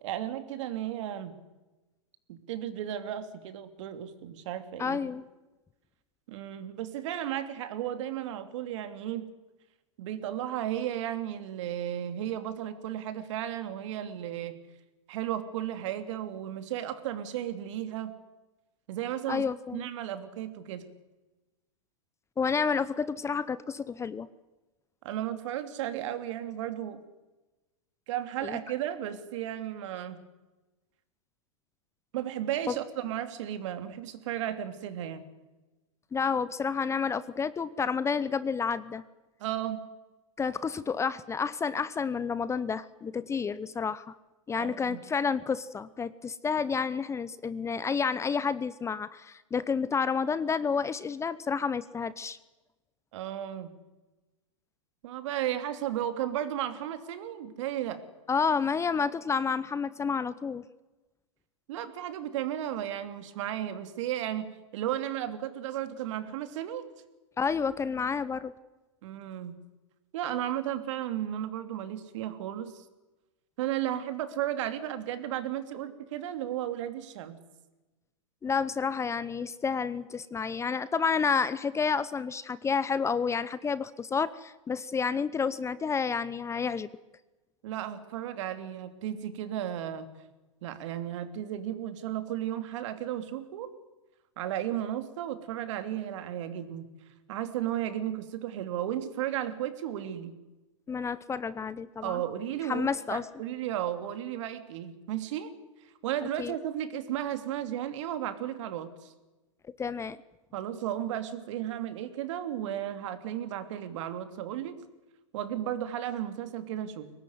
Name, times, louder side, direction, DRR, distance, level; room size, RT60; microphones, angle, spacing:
voice 1, 0.0-1.3 2.3-5.1 6.3-9.3 10.0-14.6 15.1-18.1 18.9-20.8 25.0-27.0 28.1-30.2 32.1-35.3 39.4-39.8 44.5-45.0 53.1-53.7 55.0-58.0 61.7-66.8 69.0-69.6 70.1-72.8 73.6-77.4 87.6-90.1 90.6-93.7 94.4-96.9 97.3-100.3 102.0-105.5 106.0-109.1 110.5-114.7 115.3-117.1, right 11 dB, 60° right, 9 dB, 3.0 m, -34 dB
voice 2, 4.8-5.2 19.3-19.8 22.4-24.3 28.4-28.6 32.7-32.8 36.1-39.0 40.4-44.1 44.5-52.4 58.3-60.6 67.4-68.5 78.4-86.9 100.9-102.2 102.7-103.2 106.4-106.5 109.8-110.2, left 5 dB, 15° left, 17 dB, 0.9 m, -30 dB
23.5 x 19.5 x 9.6 m, 1.1 s
hypercardioid pair, 110°, 18 cm